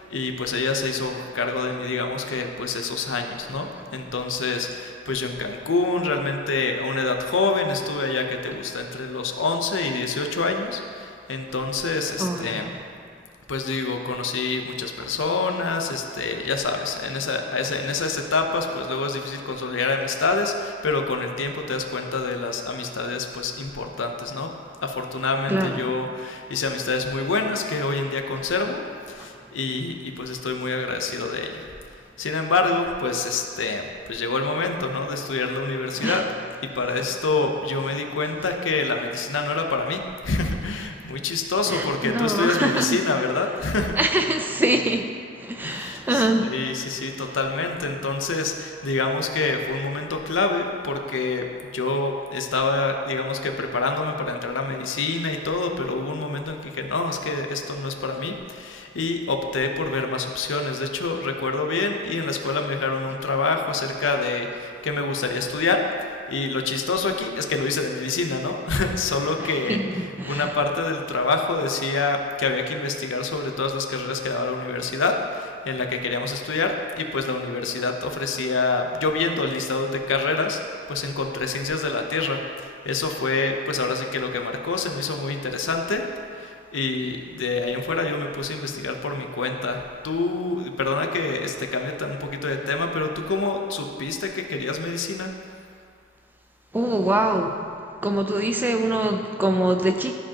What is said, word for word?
y pues ella se hizo cargo de mí, digamos que pues esos años, ¿no? Entonces pues yo en Cancún, realmente a una edad joven, estuve allá, que te gusta, entre los once y dieciocho años. Entonces este okay. pues digo, conocí muchas personas, este, ya sabes, en, esa, en esas etapas pues luego es difícil consolidar amistades, pero con el tiempo te das cuenta de las amistades pues importantes, ¿no? Afortunadamente claro. yo hice amistades muy buenas que hoy en día conservo y, y pues estoy muy agradecido de ello. Sin embargo, pues, este, pues llegó el momento, ¿no?, de estudiar la universidad, y para esto yo me di cuenta que la medicina no era para mí. Muy chistoso, porque no. tú estudias medicina, ¿verdad? Sí. Sí, sí, sí, totalmente. Entonces, digamos que fue un momento clave, porque yo estaba, digamos que preparándome para entrar a medicina y todo, pero hubo un momento en que dije, no, es que esto no es para mí, y opté por ver más opciones. De hecho, recuerdo bien, y en la escuela me dejaron un trabajo acerca de qué me gustaría estudiar, y lo chistoso aquí es que lo hice de medicina, ¿no? Solo que una parte del trabajo decía que había que investigar sobre todas las carreras que daba la universidad en la que queríamos estudiar, y pues la universidad ofrecía, yo viendo el listado de carreras, pues encontré ciencias de la tierra. Eso fue, pues ahora sí que lo que marcó, se me hizo muy interesante. Y de ahí en fuera yo me puse a investigar por mi cuenta. Tú, perdona que este, cambie un poquito de tema, pero ¿tú cómo supiste que querías medicina? Uh, wow. Como tú dices, uno como de chico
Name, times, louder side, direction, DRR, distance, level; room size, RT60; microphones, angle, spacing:
voice 1, 0.0-12.7 13.5-24.5 24.8-28.8 29.1-31.6 32.2-36.2 36.6-44.0 45.6-65.8 66.3-80.6 80.9-86.0 86.3-95.3, left 3 dB, 90° left, 4 dB, 0.7 m, -26 dB
voice 2, 12.2-12.7 15.0-15.1 17.6-17.7 18.8-18.9 25.5-25.9 35.9-36.6 37.0-37.1 38.4-38.5 38.8-38.9 41.6-43.0 43.5-43.6 43.9-45.1 45.4-46.6 47.2-47.4 69.4-70.6 96.7-97.6 98.0-100.1, right 1 dB, 10° right, 5 dB, 0.4 m, -25 dB
13.0 x 5.0 x 2.9 m, 2.3 s
head